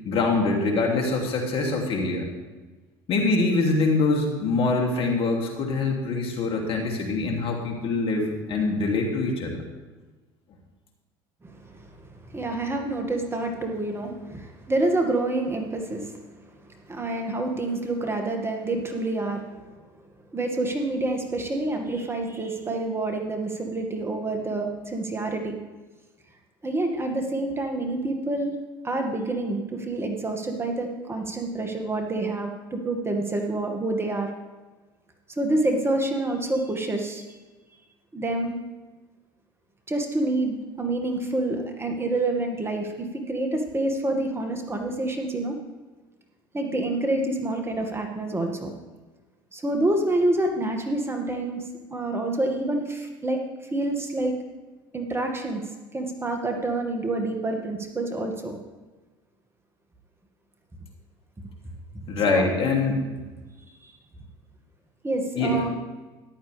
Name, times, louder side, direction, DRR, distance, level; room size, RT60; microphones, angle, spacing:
voice 1, 0.0-2.3 3.1-9.6 62.1-63.0 65.3-65.7, left 3 dB, 55° left, 1 dB, 2.8 m, -24 dB
voice 2, 11.4-12.0 12.3-16.2 16.9-19.6 20.3-25.6 26.6-28.6 28.8-34.3 35.4-37.2 38.1-38.5 39.9-45.6 46.5-48.7 49.5-51.6 51.9-53.4 53.7-54.3 54.9-55.6 55.9-58.6 62.3-62.4 63.8-63.9 65.0-65.7, right 2 dB, 20° right, 3 dB, 2.0 m, -27 dB
14.0 x 11.5 x 3.4 m, 1.2 s
hypercardioid pair, 80°, 12 cm